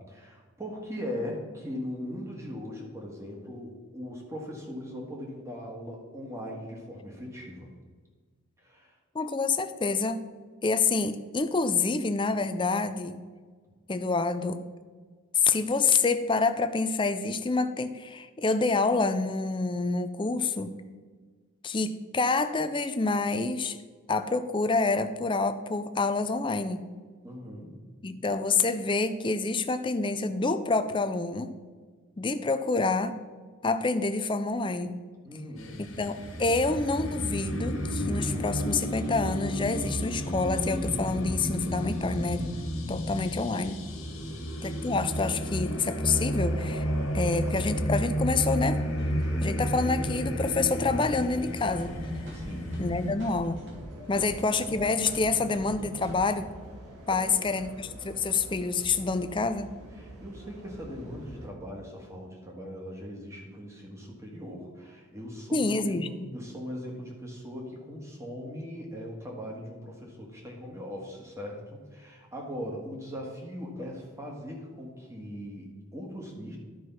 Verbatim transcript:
Por que é que no mundo de hoje, por exemplo, os professores não poderiam dar aula online de forma efetiva? Com toda certeza. E assim, inclusive, na verdade, Eduardo, se você parar para pensar, existe uma. Ten- Eu dei aula num, num curso que cada vez mais a procura era por, au- por aulas online. Uhum. Então, você vê que existe uma tendência do próprio aluno de procurar aprender de forma online. Uhum. Então, eu não duvido que nos próximos cinquenta anos já existam escolas, e eu estou falando de ensino fundamental, né? Totalmente online. O que é que tu acha? Tu acha que isso é possível? É, porque a gente, a gente começou, né? A gente está falando aqui do professor trabalhando dentro de casa, Sim. né? Dando aula. Mas aí tu acha que vai existir essa demanda de trabalho? Pais querendo que os seus filhos estudando de casa? Eu sei que essa demanda de trabalho, essa forma de trabalho, ela já existe para o ensino superior. Eu sou Sim, um, existe. eu sou um exemplo de pessoa que consome é, o trabalho de um professor que está em home office, certo? Agora, o desafio é fazer com que outros nichos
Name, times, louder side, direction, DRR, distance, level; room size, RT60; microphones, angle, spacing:
voice 1, 0.1-7.7 8.6-9.0 27.2-27.8 35.2-35.8 44.1-44.5 52.3-52.8 57.1-57.4 59.9-76.6, equal, 15° right, -1 dB, 1.6 m, -40 dB
voice 2, 9.1-10.2 10.6-13.2 13.9-14.6 15.3-20.7 21.6-23.8 24.1-26.8 28.0-31.5 32.2-33.1 33.6-34.9 36.0-42.5 42.9-43.8 44.6-46.9 47.1-48.8 49.4-51.9 52.8-53.6 54.1-56.5 57.1-59.7 65.5-66.1, left 3 dB, 20° left, 10 dB, 0.4 m, -27 dB
sound 1, 35.6-53.1, equal, 70° left, 2.0 m, -31 dB
sound 2, 46.4-61.5, right 1 dB, 90° right, 1.8 m, -46 dB
sound 3, 48.3-56.3, equal, 55° right, 2.7 m, -46 dB
11.5 x 4.7 x 5.7 m, 1.5 s
head